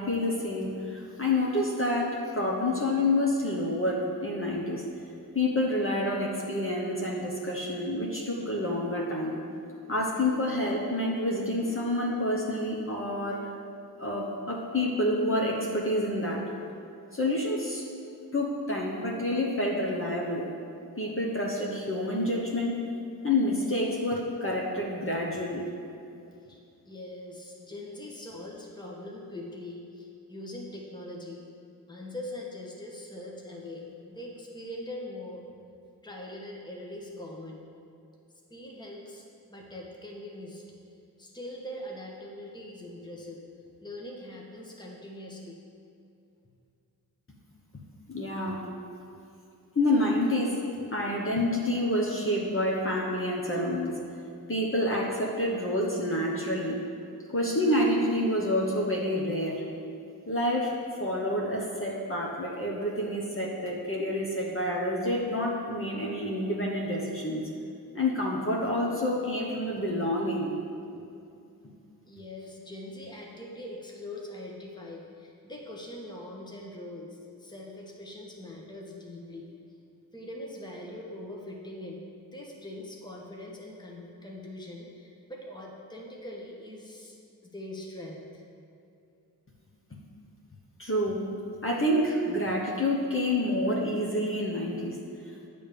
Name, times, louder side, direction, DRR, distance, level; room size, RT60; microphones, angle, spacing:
voice 1, 0.0-4.9 5.3-9.4 9.9-13.5 14.0-16.5 17.1-17.9 18.3-20.4 21.0-22.8 23.2-25.7 48.1-48.7 49.7-50.6 50.9-54.0 54.5-56.8 57.3-59.6 60.3-60.7 61.0-67.4 67.9-70.6 89.9-90.0 90.8-91.2 91.6-95.0, left 1 dB, 35° left, -3 dB, 1.0 m, -28 dB
voice 2, 26.5-31.4 31.9-35.5 36.0-37.6 38.5-40.6 41.2-43.4 43.8-45.6 72.0-79.5 80.1-87.2 87.4-88.4, left 1 dB, 10° left, -2 dB, 1.1 m, -42 dB
8.6 x 3.4 x 6.8 m, 2.6 s
wide cardioid pair, 85°, 36 cm